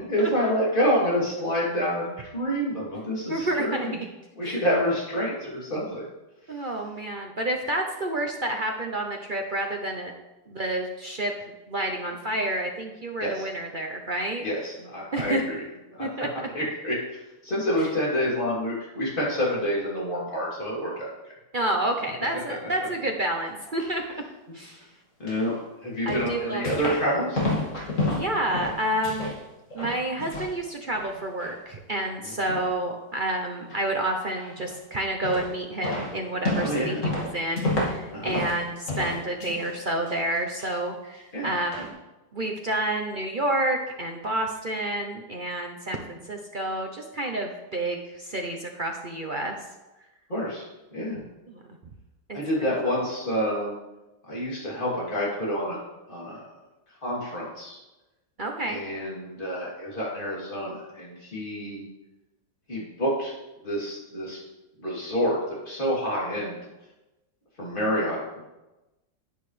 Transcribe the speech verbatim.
If I let go, I'm going to slide down and cream them. This is scary. Right. We should have restraints or something. Oh man. But if that's the worst that happened on the trip rather than a, the ship lighting on fire, I think you were the Yes. winner there, right? Yes, I, I agree. I, I agree. Since it was ten days long, we, we spent seven days in the warm part, so it worked out Oh, okay. That's a, okay. that's a good balance. Uh, have you I been on do any like other travels? Yeah, um, my husband used to travel for work, and so um, I would often just kind of go and meet him in whatever Oh, city yeah. he was in Uh-huh. and spend a day or so there. So Yeah. um, we've done New York and Boston and San Francisco, just kind of big cities across the U S. Of course, yeah. I It's did that once. Uh, I used to help a guy put on a on a conference, okay. and uh, it was out in Arizona, and he he booked this this resort that was so high end from Marriott,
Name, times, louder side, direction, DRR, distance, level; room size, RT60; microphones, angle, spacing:
voice 1, 0.1-4.0 4.4-6.0 13.2-13.5 14.4-15.6 15.9-16.1 16.5-17.0 17.4-21.1 25.2-27.4 32.2-32.3 36.6-37.0 38.1-38.4 41.3-41.5 50.3-50.6 50.9-51.2 52.3-53.7 54.3-55.8 56.1-56.5 57.0-57.8 58.7-61.8 62.7-63.3 63.6-64.4 64.8-66.6 67.6-68.4, equal, 30° left, -6 dB, 3.3 m, -28 dB
voice 2, 3.3-3.9 4.4-4.6 6.5-10.1 10.5-11.3 11.7-14.4 15.1-15.4 16.0-16.3 21.5-24.0 24.5-24.8 26.1-26.6 28.2-29.3 29.7-42.0 42.3-49.6 51.5-51.6 52.3-52.4 58.4-58.8, right 1 dB, 45° right, 2 dB, 0.7 m, -29 dB
sound 1, 23.5-23.9 25.3-25.5 26.1-27.1 27.3-29.4 29.7-30.5 30.9-31.6 32.0-32.1 32.5-32.7 33.7-33.8 34.4-34.8 35.2-35.6 35.8-38.6 38.9-39.8 40.1-40.7 41.1-41.2 41.7-41.9, left 2 dB, 45° left, 2.6 m, -30 dB
10.0 x 9.8 x 3.3 m, 1.0 s
omnidirectional pair, 1.9 m